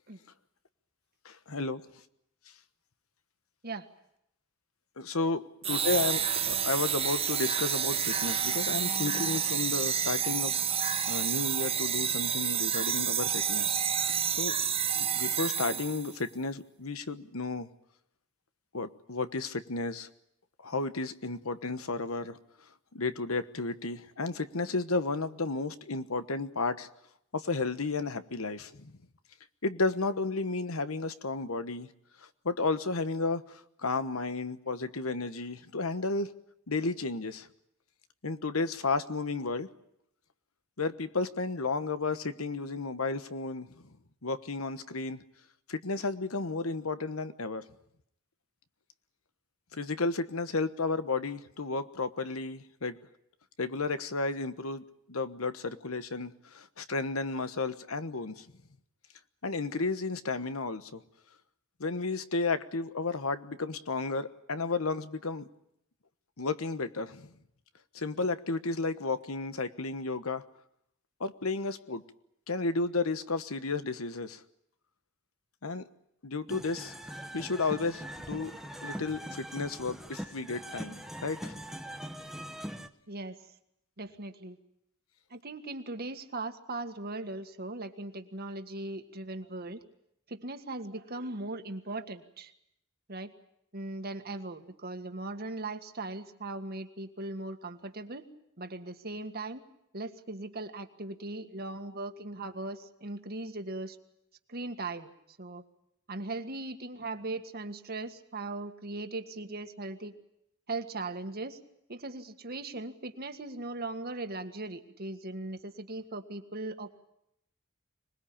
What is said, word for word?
Hello. Yeah. So today I'm I was about to discuss about fitness because I'm thinking from the starting of uh, new year to do something regarding our fitness. So before starting fitness, we should know what what is fitness, how it is important for our day-to-day activity, and fitness is the one of the most important parts of a healthy and happy life. It does not only mean having a strong body, but also having a calm mind, positive energy to handle daily changes. In today's fast moving world, where people spend long hours sitting using mobile phone, working on screen, fitness has become more important than ever. Physical fitness helps our body to work properly. Reg- regular exercise improves the blood circulation, strengthen muscles and bones, and increase in stamina also. When we stay active, our heart becomes stronger and our lungs become working better. Simple activities like walking, cycling, yoga, or playing a sport can reduce the risk of serious diseases. And due to this, we should always do little fitness work if we get time, right? Yes, definitely. I think in today's fast paced world also, like in technology driven world, fitness has become more important, right? mm, than ever because the modern lifestyles have made people more comfortable, but at the same time, less physical activity, long working hours, increased the s- screen time. So, unhealthy eating habits and stress have created serious healthy health challenges. It's a situation. Fitness is no longer a luxury; it is a necessity for people of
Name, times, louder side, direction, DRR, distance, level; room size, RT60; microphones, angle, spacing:
voice 1, 1.2-1.8 5.0-6.2 6.5-14.5 15.1-17.7 18.7-20.1 20.6-22.4 22.9-26.9 27.3-28.9 29.6-31.9 32.4-36.3 36.7-37.5 38.2-39.7 40.8-43.7 44.2-45.2 45.7-47.6 49.7-53.0 53.6-58.4 59.4-61.0 61.8-65.5 66.4-67.3 67.9-70.4 71.2-72.0 72.5-74.4 75.6-75.8 76.2-76.9 77.3-78.5 78.8-81.5, left 3 dB, 80° left, 12 dB, 1.2 m, -33 dB
sound 1, 5.6-16.2, right 8 dB, 30° right, 1.1 m, -29 dB
sound 2, 76.5-82.9, equal, ahead, 1.1 m, -42 dB
voice 2, 83.1-83.4 84.0-84.6 85.3-89.8 90.3-92.5 93.1-93.3 93.7-98.3 98.6-99.6 99.9-104.0 104.5-105.1 105.4-105.6 106.1-110.1 110.7-111.6 111.9-116.9, right 2 dB, 50° right, 7 dB, 1.8 m, -39 dB
25.5 x 20.0 x 8.7 m, 0.77 s
head